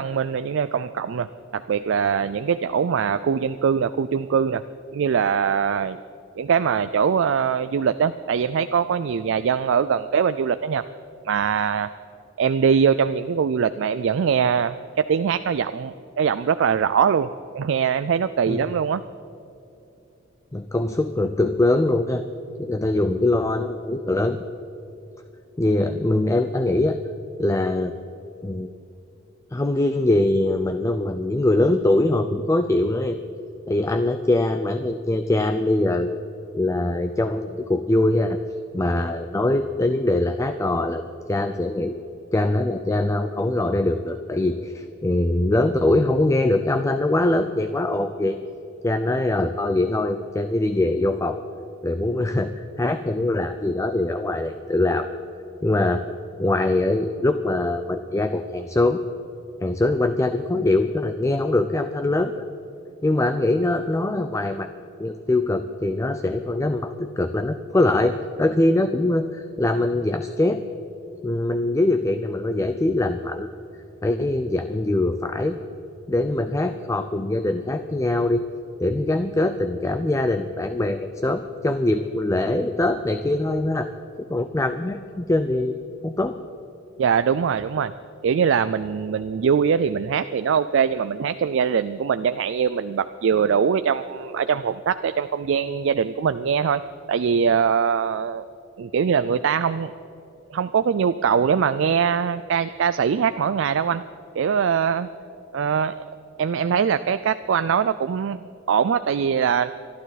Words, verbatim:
văn minh, ở những nơi công cộng nè, đặc biệt là những cái chỗ mà khu dân cư nè, khu chung cư nè, cũng như là những cái mà chỗ uh, du lịch đó. Tại vì em thấy có có nhiều nhà dân ở gần kế bên du lịch đó nha, mà em đi vô trong những cái khu du lịch mà em vẫn nghe cái tiếng hát nó vọng nó vọng rất là rõ luôn, nghe em thấy nó kỳ lắm luôn á. Công suất rồi cực lớn luôn ha, người ta dùng cái loa nó rất là lớn. Vì mình em anh nghĩ là không riêng gì mình đâu, mình những người lớn tuổi họ cũng khó chịu nữa em. Tại vì anh đó, cha anh bản thân cha, cha anh bây giờ là trong cái cuộc vui ha, mà nói đến vấn đề là hát hò là cha anh sẽ nghĩ, cha anh nói là cha anh không, không ngồi đây được được, tại vì um, lớn tuổi không có nghe được cái âm thanh nó quá lớn vậy, quá ồn vậy. Cha anh nói rồi thôi vậy thôi, cha sẽ đi về vô phòng, rồi muốn hát hay muốn làm gì đó thì ở ngoài này tự làm. Nhưng mà ngoài lúc mà mình ra còn hàng xóm, hàng xóm quanh cha cũng khó chịu, đó là nghe không được cái âm thanh lớn. Nhưng mà anh nghĩ nó nó ngoài mặt tiêu cực thì nó sẽ có cái mặt tích cực là nó có lợi, đôi khi nó cũng làm mình giảm stress. Mình với điều kiện là mình phải giải trí lành mạnh, phải dặn vừa phải để mình hát hò cùng gia đình, hát với nhau đi để nó gắn kết tình cảm gia đình, bạn bè, hàng xóm trong dịp lễ Tết này kia thôi ha. Chứ còn lúc nào cũng hát trên thì không tốt. Dạ đúng rồi, đúng rồi. Kiểu như là mình mình vui á thì mình hát thì nó ok, nhưng mà mình hát trong gia đình của mình, chẳng hạn như mình bật vừa đủ ở trong ở trong phòng khách, ở trong không gian gia đình của mình nghe thôi. Tại vì uh, kiểu như là người ta không không có cái nhu cầu để mà nghe ca ca sĩ hát mỗi ngày đâu anh. Kiểu uh, uh, em em thấy là cái cách của anh nói nó cũng ổn á, tại vì là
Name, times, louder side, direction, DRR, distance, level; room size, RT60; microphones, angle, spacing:
voice 1, 0.0-4.6 4.9-6.0 6.4-10.8 11.2-11.9 12.4-14.8 15.1-17.3 17.5-19.0 87.0-87.9 88.2-96.8 97.1-98.5 98.8-99.9 100.5-104.0 104.4-105.1 105.5-105.9 106.4-109.7, right 7 dB, 65° right, 12 dB, 0.4 m, -22 dB
voice 2, 20.5-22.2 22.6-24.4 25.6-27.0 27.4-27.9 28.4-28.7 29.5-33.2 33.7-36.1 36.5-38.4 38.7-41.0 41.3-41.9 42.3-48.4 48.8-51.4 51.8-55.1 55.6-56.0 56.4-59.0 59.6-62.4 63.0-64.7 65.0-70.6 71.2-73.5 74.0-75.6 76.1-78.4 78.8-83.9 84.3-85.7 86.0-86.4, left 2 dB, 15° left, 9 dB, 0.4 m, -22 dB
25.0 x 11.5 x 4.1 m, 2.8 s
head